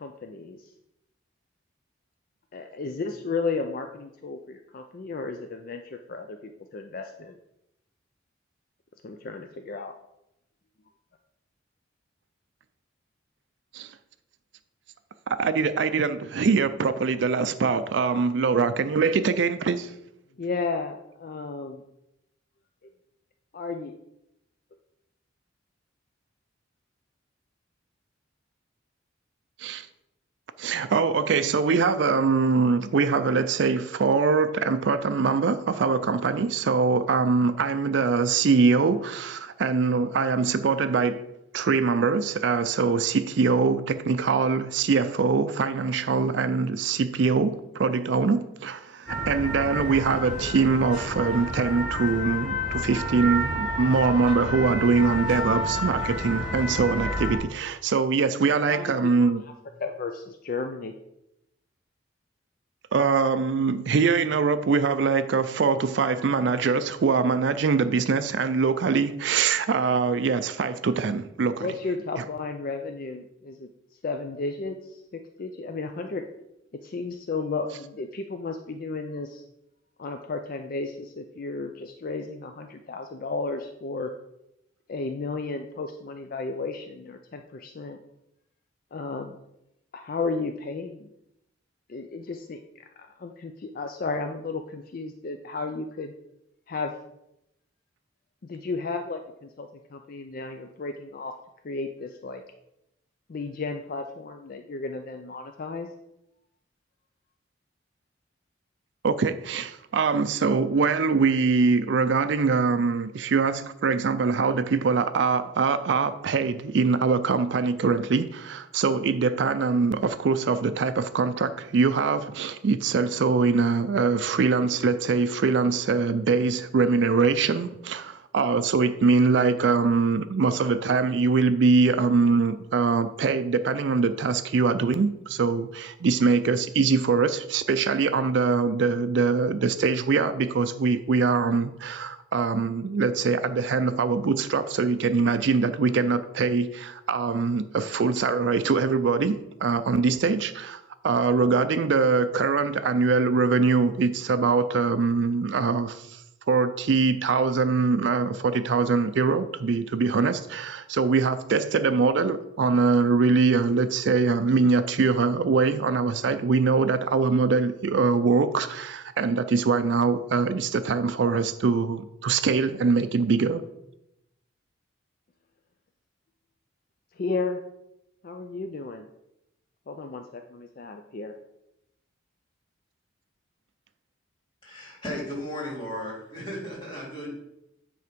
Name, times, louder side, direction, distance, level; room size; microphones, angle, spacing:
voice 1, 0.0-0.7 2.5-7.4 9.0-9.9 20.4-21.8 23.5-23.9 58.7-59.5 59.8-60.9 71.6-73.7 74.0-76.3 76.8-79.4 80.0-84.1 84.9-88.0 88.9-89.4 89.9-91.1 91.9-92.6 93.0-96.1 96.7-96.9 98.4-101.3 101.6-102.4 103.3-105.9 177.1-177.6 178.2-179.1 179.9-181.3, left 3 dB, 50° left, 0.4 m, -33 dB
voice 2, 15.3-19.9 29.6-29.9 30.6-41.3 41.5-59.4 62.9-71.7 109.0-156.2 156.5-173.6, right 4 dB, 65° right, 0.4 m, -23 dB
sound 1, 49.1-57.4, equal, 5° right, 2.8 m, -30 dB
voice 3, 184.6-187.3, equal, 25° left, 2.9 m, -35 dB
9.4 x 3.5 x 5.1 m
head